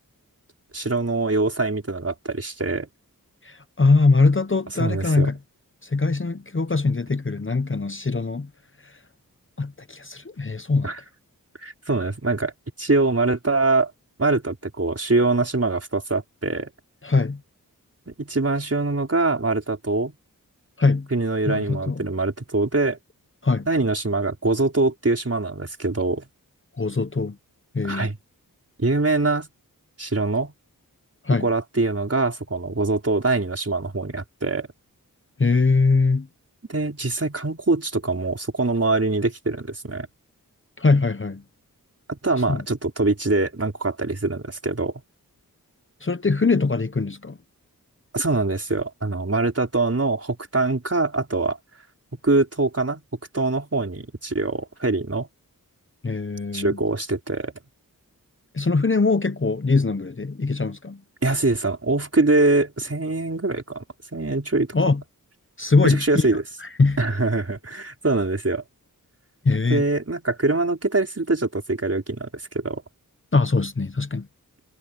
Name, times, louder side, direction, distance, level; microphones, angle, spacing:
voice 1, 0.7-2.9 4.8-5.3 10.8-11.0 11.6-12.5 12.8-13.9 14.2-16.7 18.1-20.1 21.1-23.0 23.7-26.2 27.8-28.2 28.8-29.5 30.0-30.5 31.4-34.7 36.7-40.1 42.2-44.9 48.1-51.6 52.2-53.0 53.3-55.3 56.5-57.5 61.2-63.8 64.1-64.7 65.8-66.4 67.0-68.6 69.7-72.3 72.5-72.8, right 3 dB, 45° right, 4.7 m, -23 dB
voice 2, 3.4-5.4 5.8-8.5 8.8-9.0 9.6-10.9 17.0-17.4 20.8-21.1 21.5-22.1 23.4-23.7 26.8-27.4 27.7-28.1 31.2-31.5 35.4-36.3 40.8-41.4 42.5-42.6 46.0-47.4 56.0-56.8 58.5-61.0 64.7-65.0 65.6-66.3 66.6-67.0 69.4-69.8 73.3-74.3, left 3 dB, 35° left, 1.0 m, -22 dB
wide cardioid pair, 80°, 35 cm